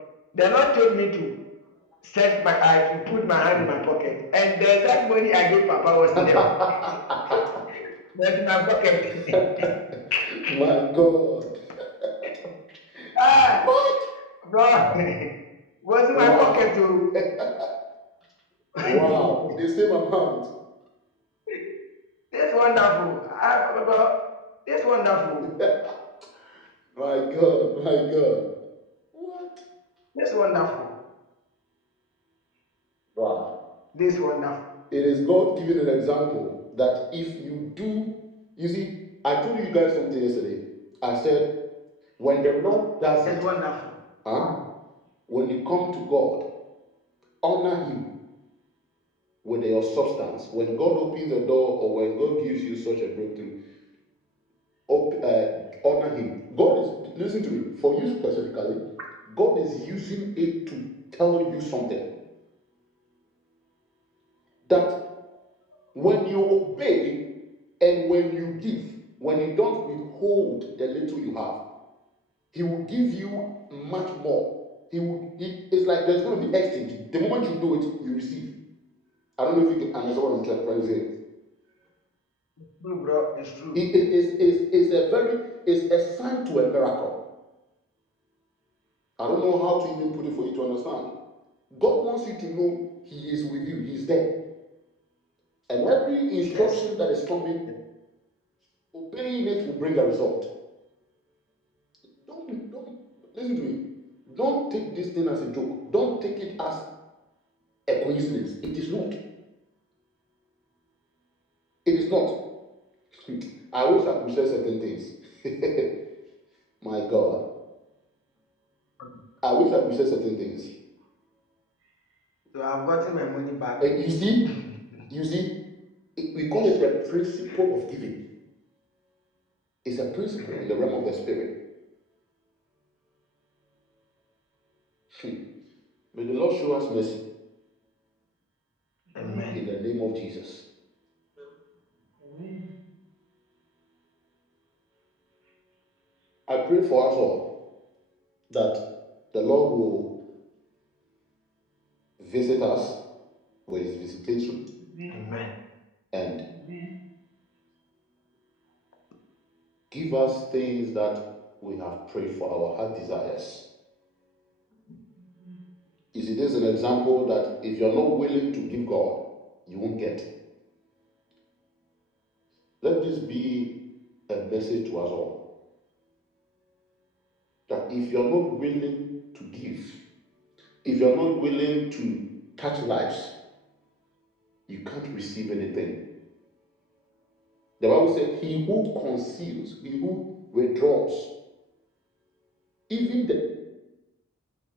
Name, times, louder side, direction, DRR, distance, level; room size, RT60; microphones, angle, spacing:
voice 1, 0.3-1.3 2.0-6.4 7.3-9.1 10.1-10.5 12.2-12.3 13.1-13.6 14.4-15.3 15.8-17.1 18.7-19.6 21.5-21.7 22.3-24.2 24.7-25.5 30.1-30.9 33.9-34.6 35.1-35.4 43.2-44.0 44.3-44.6 80.8-81.0 82.8-83.8 96.5-96.7 97.7-97.8 119.0-119.1 122.5-124.0 124.4-124.5 124.9-125.1 127.5-127.6 130.5-130.6 139.1-139.6 155.1-155.5, left 3 dB, 75° left, 3 dB, 0.4 m, -22 dB
voice 2, 6.2-7.4 9.3-9.4 10.2-11.5 11.8-12.3 12.9-13.1 13.6-13.9 16.1-16.6 17.1-17.7 18.8-20.4 25.6-25.9 27.0-28.4 29.1-29.5 33.2-33.5 34.9-38.1 38.6-38.9 39.2-40.6 41.0-41.4 42.2-43.3 44.3-44.5 45.3-46.4 47.4-48.0 49.4-53.5 54.9-55.5 55.8-58.8 59.4-60.8 61.2-62.0 64.7-64.9 65.9-67.1 67.8-68.8 69.2-71.5 72.5-73.4 73.7-74.4 74.9-78.5 79.4-81.0 83.7-85.4 85.7-87.1 89.2-91.1 91.7-92.7 93.1-94.2 95.7-97.6 98.9-100.4 102.3-102.9 103.3-103.8 104.3-106.8 107.9-109.0 111.9-112.2 113.3-113.4 113.7-115.1 115.4-115.9 116.8-117.4 119.4-120.7 123.8-124.4 125.1-125.5 126.2-128.1 129.9-131.5 135.1-135.3 136.1-137.1 139.5-140.6 141.4-141.5 146.5-147.4 148.5-148.7 149.3-150.0 152.2-152.9 153.7-154.6 156.1-156.4 159.9-161.1 161.6-163.6 166.1-169.1 169.7-170.1 172.8-173.7 174.3-175.3 177.7-179.1 179.4-179.9 180.8-182.2 182.6-183.3 184.7-185.9 187.8-190.2 190.5-191.2 192.9-193.3, right 1 dB, ahead, -4 dB, 0.5 m, -24 dB
voice 3, 139.2-139.6 142.2-142.7 154.8-155.2 156.5-156.9 165.2-165.6, right 2 dB, 60° right, 0 dB, 0.5 m, -41 dB
2.8 x 2.1 x 3.1 m, 0.99 s
head